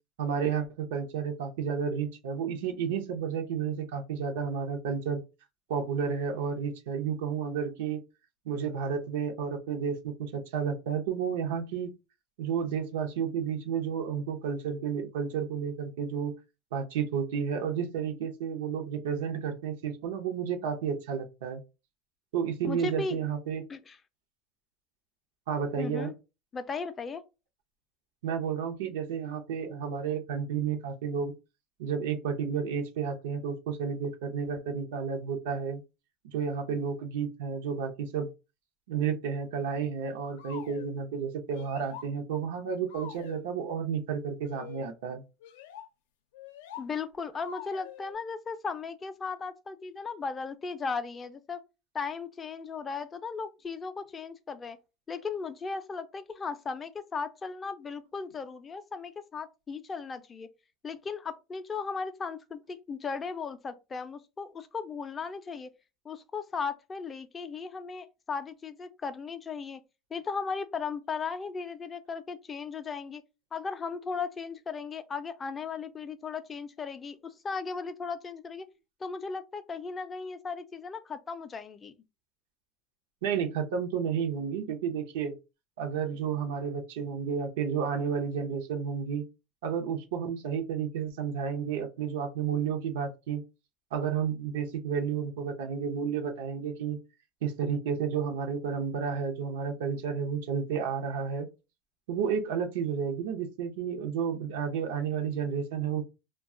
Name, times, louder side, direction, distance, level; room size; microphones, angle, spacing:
voice 1, 0.2-5.2 5.7-8.0 8.5-11.9 12.4-16.3 16.7-21.6 22.3-23.6 25.5-26.1 28.2-31.3 31.8-35.8 36.3-38.3 38.9-45.2 83.2-85.4 85.8-89.2 89.6-93.4 93.9-97.0 97.4-101.5 102.1-106.0, right 7 dB, 85° right, 0.6 m, -31 dB
voice 2, 22.7-23.2 23.7-24.0 25.8-26.1 26.5-27.2 46.8-51.6 51.9-54.8 55.1-60.5 60.8-65.7 66.0-69.8 70.1-73.2 73.5-78.7 79.0-81.9, left 5 dB, 20° left, 0.4 m, -36 dB
sound 1, 40.4-40.9 41.5-42.1 42.9-43.4 44.4-44.9 45.4-45.9 46.3-46.9 47.3-48.1, left 8 dB, 80° left, 0.5 m, -45 dB
2.3 x 2.2 x 3.6 m
supercardioid pair, 140°, 0 cm